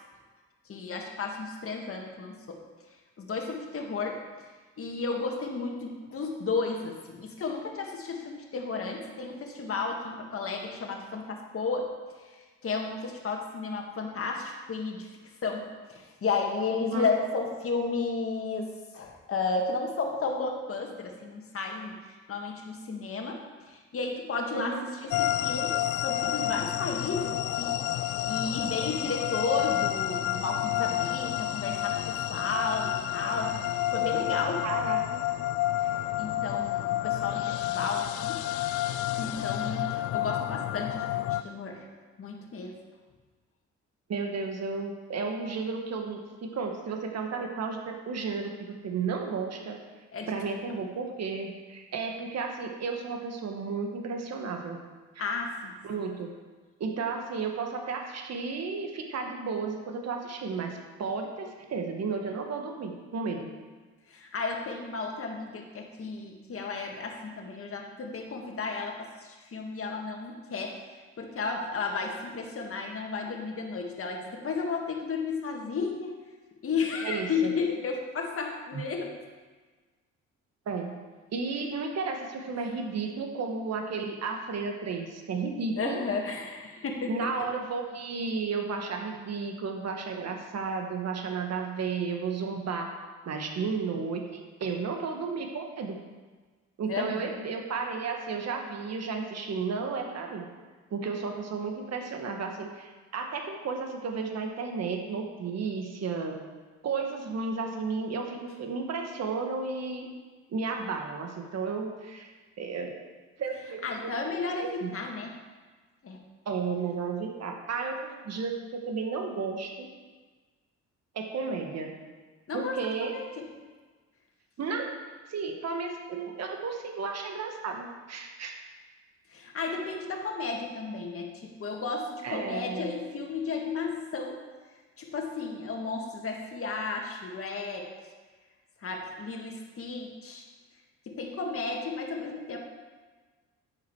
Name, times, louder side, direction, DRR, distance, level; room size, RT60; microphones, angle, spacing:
voice 1, 0.7-2.6 3.2-4.2 4.8-11.9 12.3-12.4 12.6-15.1 15.4-18.6 18.9-24.8 25.0-27.8 28.3-33.6 33.9-34.6 35.8-35.9 36.2-38.4 39.2-41.9 42.2-42.8 50.1-50.3 55.2-55.7 64.1-70.8 71.2-76.2 76.6-79.1 85.8-87.1 96.9-97.3 113.8-115.3 116.0-116.2 122.5-122.8 123.1-123.5 129.3-134.4 135.0-137.9 138.8-140.4 141.1-142.6, left 4 dB, 50° left, 2 dB, 1.8 m, -33 dB
voice 2, 24.5-24.8 34.6-35.2 44.1-49.8 50.3-54.8 55.2-55.3 55.8-56.3 56.8-63.5 77.0-77.5 78.7-78.8 80.7-81.0 81.3-86.0 87.1-92.9 93.3-96.0 96.8-100.5 100.9-106.4 106.8-110.1 110.5-112.9 113.4-114.1 114.6-115.1 116.5-119.9 121.1-121.9 122.5-123.2 124.6-124.9 125.3-128.5 132.2-132.9, right 4 dB, 60° right, 3 dB, 1.7 m, -33 dB
sound 1, 25.1-41.4, left 14 dB, 75° left, 0.5 m, -30 dB
11.0 x 7.9 x 4.8 m, 1.4 s
cardioid pair, 90°, 30 cm